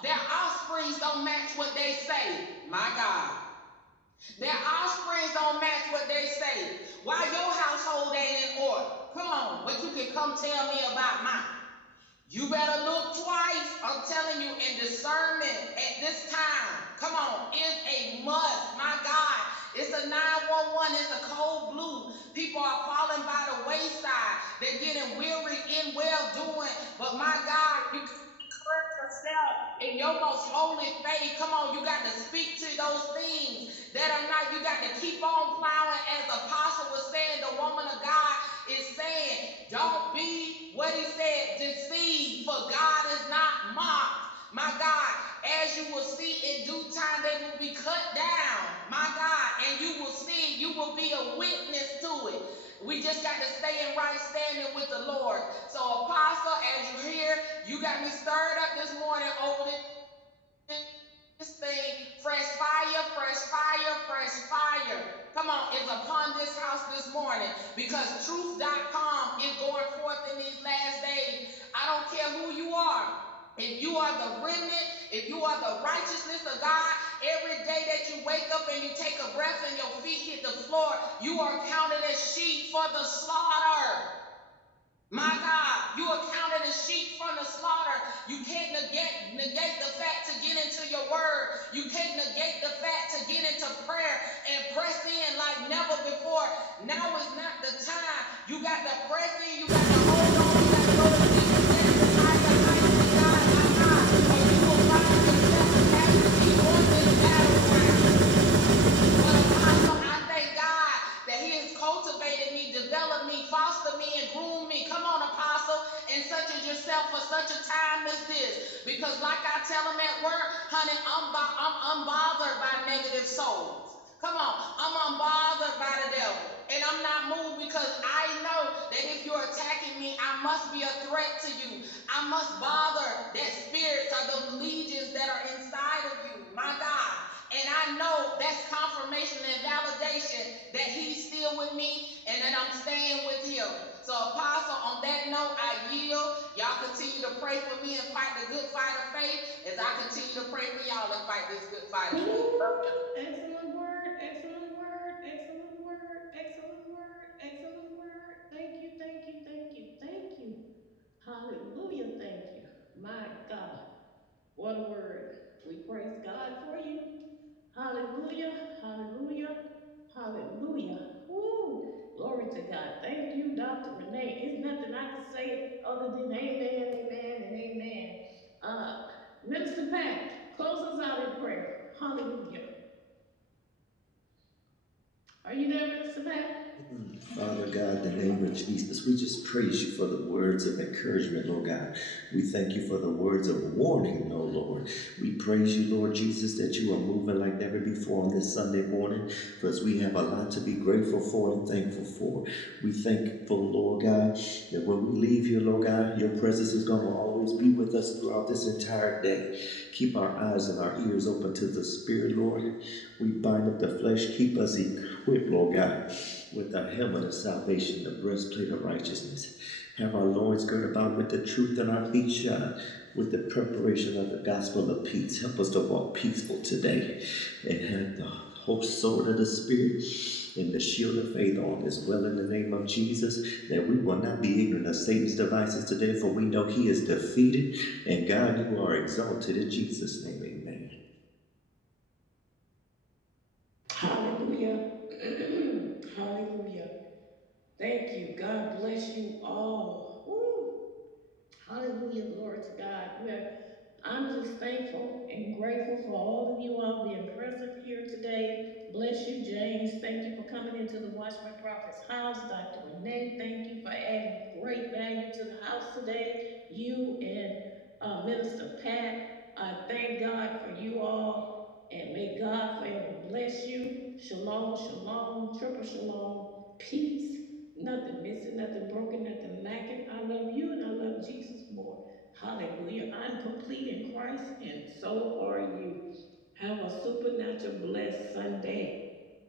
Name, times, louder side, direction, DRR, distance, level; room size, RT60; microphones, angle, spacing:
voice 1, 0.0-3.3 4.2-11.5 12.3-28.0 28.6-59.8 60.7-60.8 61.4-65.0 65.3-73.1 73.6-84.0 85.1-108.1 108.9-123.8 124.2-152.7, left 1 dB, 15° left, -4 dB, 3.3 m, -31 dB
sound 1, 99.7-109.9, right 2 dB, 90° right, 1.1 m, -21 dB
voice 2, 152.1-160.5 161.2-162.6 162.9-163.8 164.6-165.3 165.6-167.1 167.7-169.6 170.1-171.9 172.1-178.1 178.6-180.2 180.5-182.7 185.4-186.7 188.3-188.4 243.9-246.9 247.8-250.8 251.6-253.5 254.0-258.6 258.9-267.5 268.0-269.2 269.6-271.5 271.9-276.4 276.8-277.4 277.7-281.9 282.3-286.2 286.6-288.9, right 1 dB, 60° right, -2 dB, 3.3 m, -35 dB
voice 3, 186.9-203.2 203.5-240.9, left 1 dB, 35° left, 3 dB, 1.7 m, -29 dB
20.5 x 12.0 x 4.3 m, 1.4 s
head